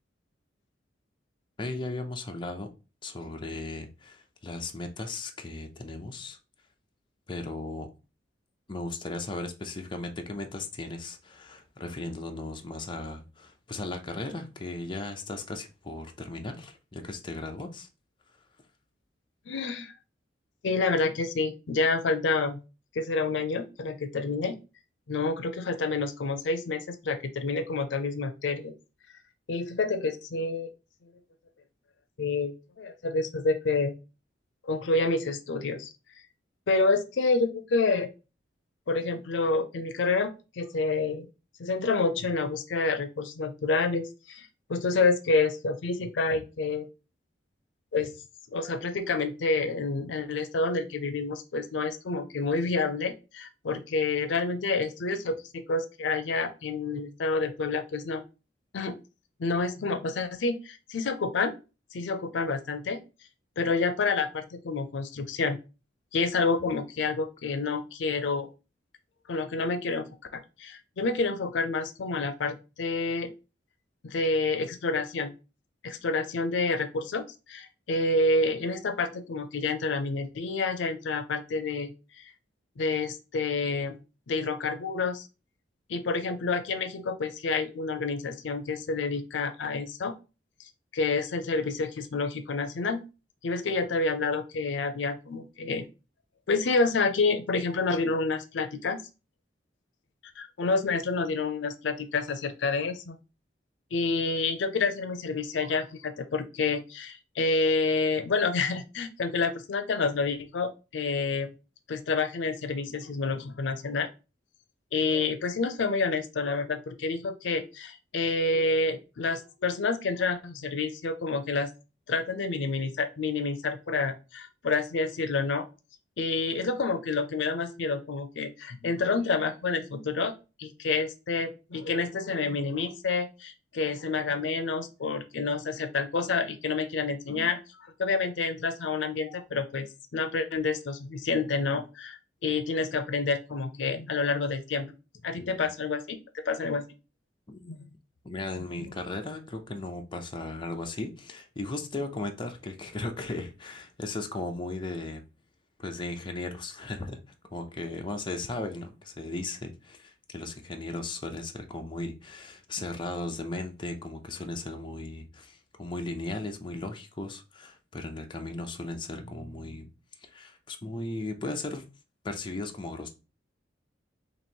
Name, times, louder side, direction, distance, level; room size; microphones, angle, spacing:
voice 1, 1.6-2.7 3.0-6.4 7.3-7.9 8.7-17.9 66.6-66.7 145.4-145.7 147.5-147.8 148.2-155.2 155.8-157.2 157.5-169.9 170.2-171.8 172.2-173.1, left 2 dB, 25° left, 0.5 m, -36 dB
voice 2, 19.5-19.9 20.6-22.6 22.9-24.6 25.1-28.7 29.5-30.7 32.2-34.0 34.6-35.9 36.7-38.1 38.9-41.3 41.6-46.9 47.9-48.1 48.5-58.2 58.7-59.0 59.4-61.5 61.9-63.0 63.6-65.6 66.1-68.5 69.3-73.3 74.0-75.3 75.8-81.9 82.2-82.3 82.8-84.0 84.3-85.3 85.9-90.1 90.9-93.1 93.4-95.8 96.5-99.0 100.4-103.2 103.9-111.5 111.9-114.1 114.9-121.7 122.1-125.7 126.2-130.3 130.6-144.9 145.2-146.8 147.7-147.8 148.6-148.9, left 3 dB, 85° left, 0.5 m, -28 dB
3.0 x 2.9 x 4.3 m
head